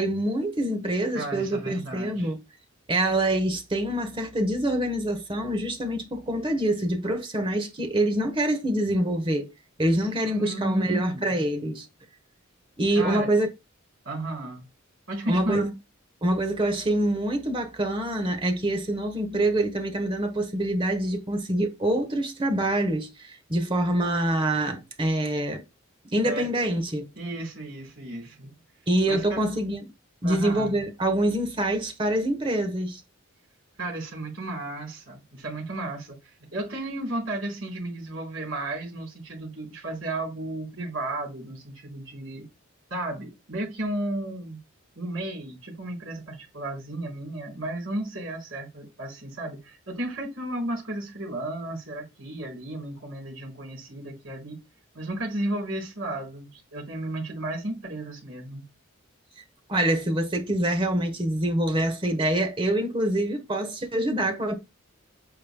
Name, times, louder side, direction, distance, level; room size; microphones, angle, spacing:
voice 1, 0.0-2.4 2.9-9.5 9.8-11.9 12.8-13.5 15.3-15.7 16.2-25.6 26.1-27.1 28.9-29.9 30.2-33.0 59.4-59.5 59.7-64.5, right 1 dB, 25° right, 1.2 m, -25 dB
voice 2, 1.1-2.3 10.4-11.3 12.9-13.3 14.0-14.6 15.1-15.7 26.2-26.5 27.2-28.5 29.1-29.4 30.2-30.8 33.8-42.5 42.9-44.6 45.0-54.6 54.9-58.6, right 1 dB, 70° right, 4.0 m, -33 dB
8.8 x 5.4 x 2.3 m
head